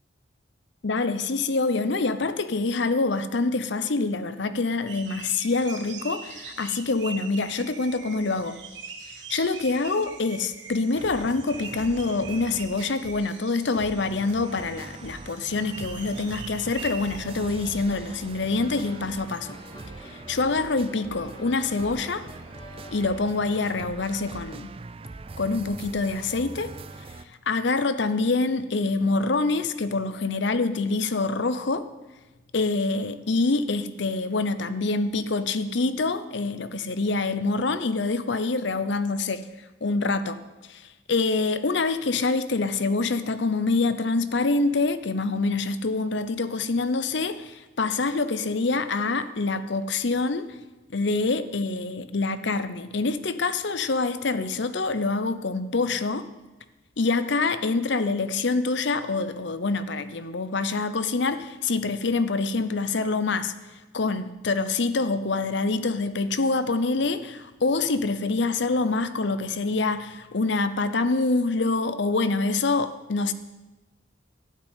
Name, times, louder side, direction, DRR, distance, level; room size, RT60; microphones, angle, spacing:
voice 1, 0.8-8.6 9.0-19.6 20.1-22.3 22.9-24.7 25.4-26.7 27.5-31.9 32.5-39.4 39.8-40.4 40.7-40.8 41.1-50.6 50.9-56.2 57.0-63.5 63.9-73.3, left 3 dB, 60° left, 12 dB, 0.7 m, -26 dB
sound 1, 4.9-17.2, right 5 dB, 65° right, 1.4 m, -42 dB
sound 2, 10.9-13.4 13.6-27.2, right 3 dB, 30° right, 0.4 m, -42 dB
sound 3, 17.9-23.1, left 1 dB, 25° left, 2.0 m, -48 dB
12.0 x 6.2 x 9.5 m, 1.1 s
head